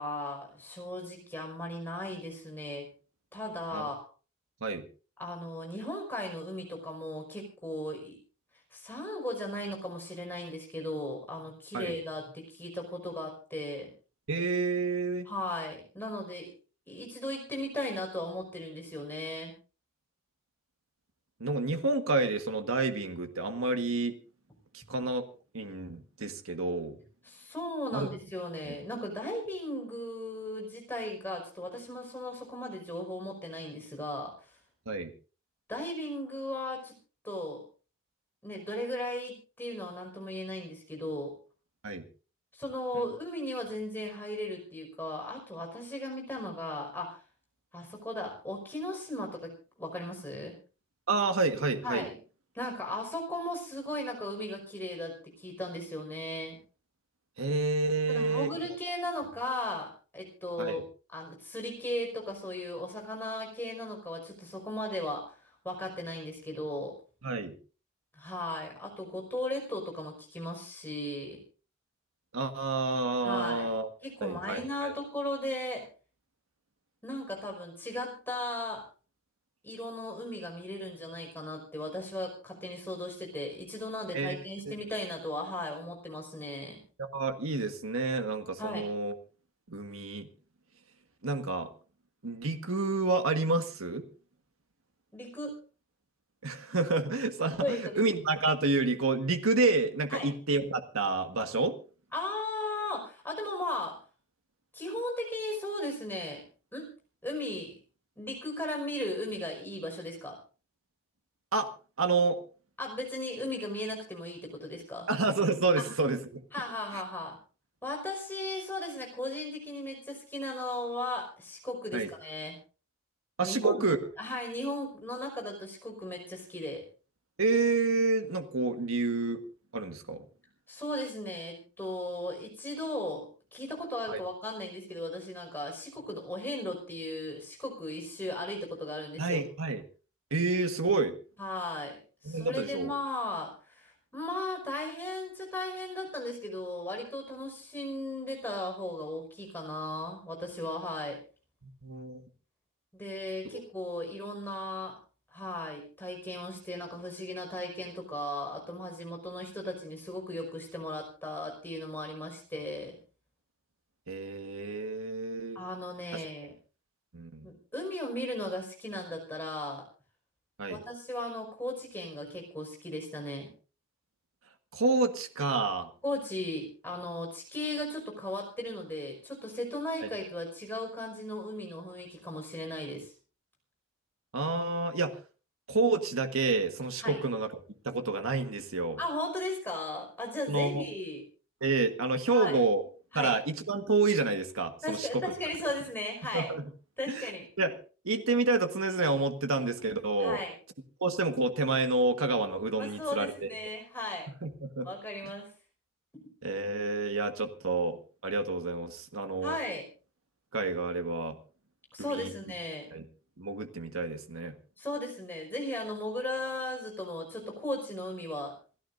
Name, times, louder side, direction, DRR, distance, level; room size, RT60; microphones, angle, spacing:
voice 1, 0.0-2.9 3.3-4.0 5.2-8.2 8.7-13.9 15.3-16.5 16.9-19.5 27.3-34.3 35.7-36.9 37.2-37.6 38.4-41.3 42.5-47.2 47.7-50.5 51.8-52.1 52.5-56.6 58.1-60.8 61.1-65.4 65.6-66.9 68.1-71.4 73.2-73.7 74.0-75.9 77.0-78.8 79.6-86.8 88.6-88.9 95.1-95.6 97.6-98.0 100.1-100.3 102.1-104.0 104.7-106.4 106.7-106.9 107.2-107.8 108.2-110.4 112.8-115.1 115.8-115.9 116.5-117.4 117.8-122.6 123.4-123.7 124.2-126.8 130.7-133.3 133.5-139.5 141.4-142.0 142.2-151.2 152.9-154.9 155.3-163.0 165.6-166.5 167.4-169.8 170.7-173.5 176.0-183.1 187.0-187.2 189.0-191.2 192.3-192.6 193.1-193.3 194.8-196.5 197.0-197.4 200.2-200.5 202.8-204.3 204.8-205.5 209.4-209.9 211.9-212.9 214.8-218.5, left 1 dB, 10° left, 0 dB, 5.3 m, -37 dB
voice 2, 14.3-15.3 21.4-24.2 24.7-25.3 25.5-27.0 27.9-28.1 28.6-28.8 34.9-35.1 41.8-42.0 42.9-43.1 51.1-52.1 57.4-58.7 60.6-60.8 67.2-67.5 72.3-73.9 74.2-74.9 84.1-84.4 84.7-84.8 87.0-89.2 89.7-90.3 91.2-91.7 92.2-94.0 96.4-101.8 111.5-111.7 112.0-112.4 115.1-116.4 121.9-122.1 123.4-124.0 127.4-129.4 129.7-130.2 134.1-134.2 139.2-139.8 140.3-141.1 142.2-142.9 151.6-152.2 153.5-153.6 164.1-165.6 166.1-166.2 167.1-167.5 170.6-170.8 174.7-175.9 180.0-180.1 184.3-185.2 185.7-189.0 190.5-190.8 191.6-192.8 193.1-195.2 196.3-196.7 197.1-197.3 197.6-197.7 198.0-200.4 201.0-203.5 204.4-204.9 205.2-205.3 206.4-209.6 210.5-211.4 212.0-212.3 212.9-213.0 213.4-214.5, right 3 dB, 90° right, 7 dB, 1.6 m, -29 dB
27.5 x 14.0 x 2.7 m, 0.36 s
head